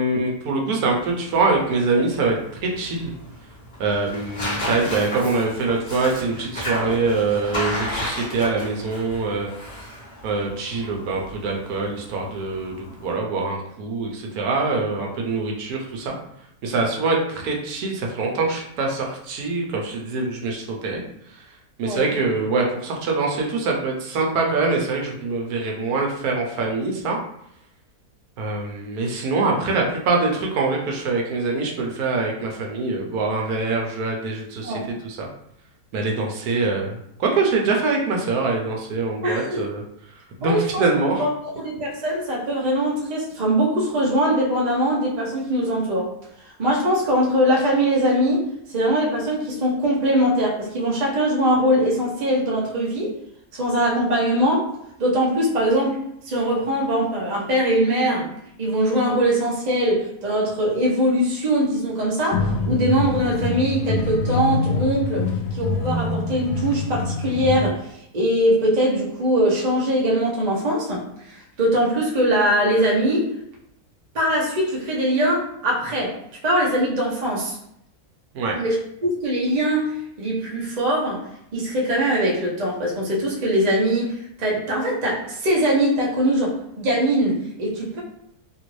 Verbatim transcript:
Hum, Pour le coup, c'est un peu différent avec mes amis, ça va être très chill. Euh, ça va être, bah, comme on avait fait l'autre fois, c'est une petite soirée euh, jeux de société à la maison, euh, euh, chill, bah, un peu d'alcool, histoire de, de, voilà, boire un coup, et cetera. euh, un peu de nourriture, tout ça. Mais ça va souvent être très chill, ça fait longtemps que je suis pas sorti, comme je te disais, je me suis opéré. Mais c'est vrai Ouais. que ouais, pour sortir danser et tout, ça peut être sympa quand même, et c'est vrai que je me verrais moins le faire en famille, ça. Euh, mais sinon, après, la plupart des trucs en vrai que je fais avec mes amis, je peux le faire avec ma famille, euh, boire un verre, jouer à des jeux de Ouais. société, tout ça. Mais aller danser, euh... quoique je l'ai déjà fait avec ma soeur, aller danser en boîte. euh. Donc Ouais, je pense que finalement, pour, pour des personnes, ça peut vraiment très, enfin, beaucoup se rejoindre dépendamment des personnes qui nous entourent. Moi, je pense qu'entre la famille et les amis, c'est vraiment des personnes qui sont complémentaires parce qu'ils vont chacun jouer un rôle essentiel dans notre vie, sans un accompagnement. D'autant plus, par exemple, si on reprend par exemple, un père et une mère, ils vont jouer un rôle essentiel dans notre évolution, disons comme ça, ou des membres de notre famille, tels que tantes, oncles, qui vont pouvoir apporter une touche particulière et peut-être du coup euh, changer également ton enfance. D'autant plus que la- les amis, par la suite, tu crées des liens après. Tu peux avoir les amis d'enfance, ouais. mais je trouve que les liens les plus forts, ils seraient quand même avec le temps. Parce qu'on sait tous que les amis, t'as, t'as- en fait, tu as ces amis que tu as connus, genre gamine, et tu peux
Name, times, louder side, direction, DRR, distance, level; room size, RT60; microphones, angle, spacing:
voice 1, 0.0-3.1 3.8-9.8 10.2-16.1 16.6-21.0 21.3-21.4 21.8-27.2 28.4-35.3 35.9-39.8 40.4-41.3 78.3-78.6, right 3 dB, 75° right, 0 dB, 1.1 m, -24 dB
Tearing, 0.9-13.1, left 1 dB, 30° left, 1.1 m, -33 dB
voice 2, 34.6-35.0 39.2-39.7 40.4-40.9 41.2-46.1 46.6-53.1 53.5-54.7 55.0-58.3 58.6-65.3 65.5-67.8 68.1-73.3 74.1-77.6 78.5-81.3 81.5-88.0, equal, 40° right, -3 dB, 0.6 m, -22 dB
sound 1, 62.3-67.7, left 3 dB, 85° left, 1.1 m, -25 dB
2.9 x 2.5 x 3.0 m, 0.74 s
omnidirectional pair, 1.6 m